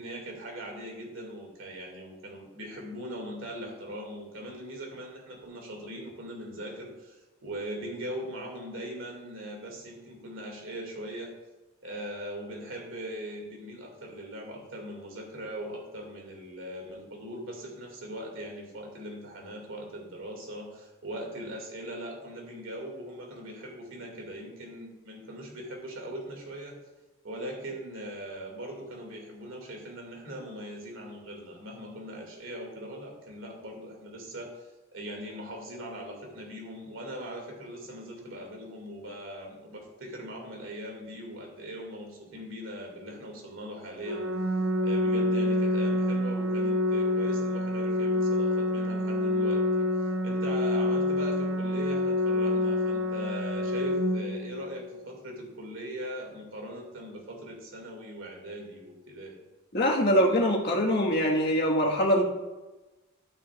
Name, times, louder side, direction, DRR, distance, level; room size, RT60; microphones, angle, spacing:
voice 1, 0.0-11.3 11.8-26.7 27.2-44.3 44.8-49.9 50.2-59.4, right 1 dB, 80° right, 0 dB, 2.2 m, -40 dB
Organ, 44.0-55.0, left 1 dB, 65° right, 0.8 m, -27 dB
voice 2, 59.7-62.2, equal, 55° left, -2 dB, 1.6 m, -23 dB
12.5 x 6.5 x 2.4 m, 1.1 s
head